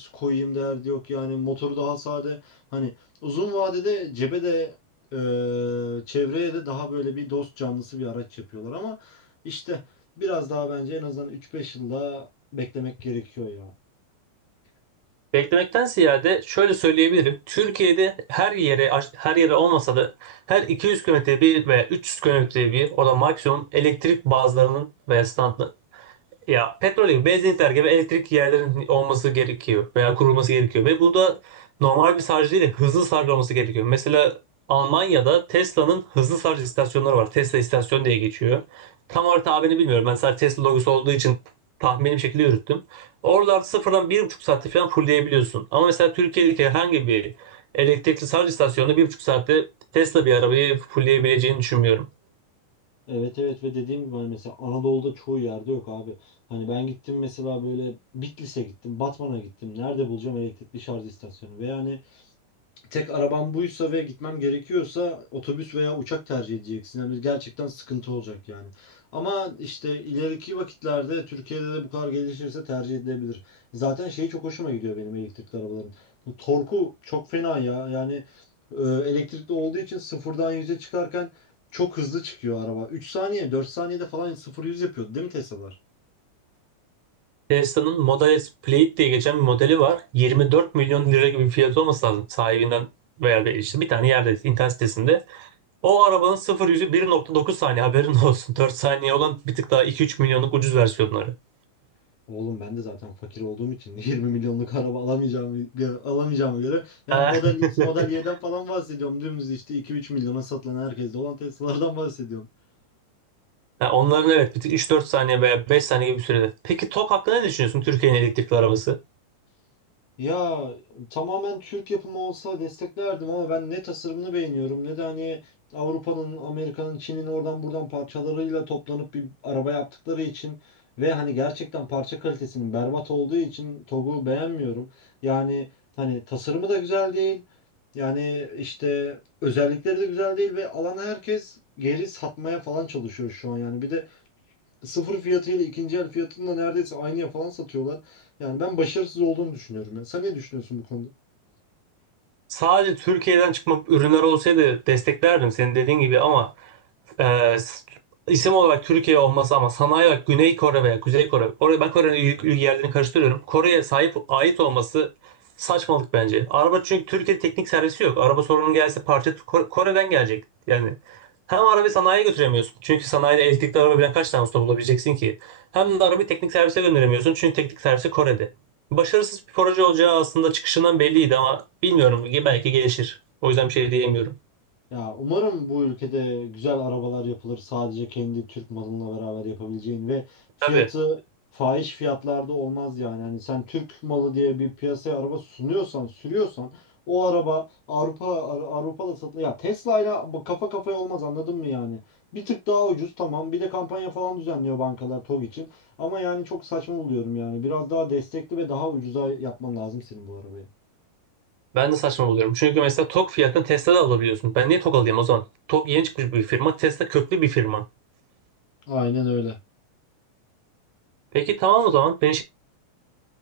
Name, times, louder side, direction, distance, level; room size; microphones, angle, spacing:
voice 1, 0.0-2.9 3.2-4.8 5.1-9.8 10.2-12.3 12.5-13.7 53.1-56.1 56.5-62.0 62.9-75.9 76.4-78.4 78.7-81.3 81.7-85.8 102.3-112.5 120.2-125.4 125.7-130.6 131.0-135.7 136.0-137.4 137.9-144.2 144.8-151.1 184.9-191.2 191.5-202.0 202.3-205.7 206.0-210.7 218.9-219.6, left 3 dB, 70° left, 1.9 m, -27 dB
voice 2, 15.3-26.1 26.5-34.4 34.7-41.4 41.8-49.7 49.9-52.1 87.5-92.9 93.2-95.5 95.8-101.3 107.1-107.4 107.8-107.9 113.8-119.0 152.5-156.5 157.2-157.8 158.3-165.1 165.6-170.4 170.7-171.2 171.5-178.5 178.9-183.2 183.4-184.3 190.6-190.9 211.7-217.8 221.3-222.4, right 9 dB, 80° right, 2.0 m, -20 dB
5.6 x 2.7 x 2.2 m
omnidirectional pair, 3.7 m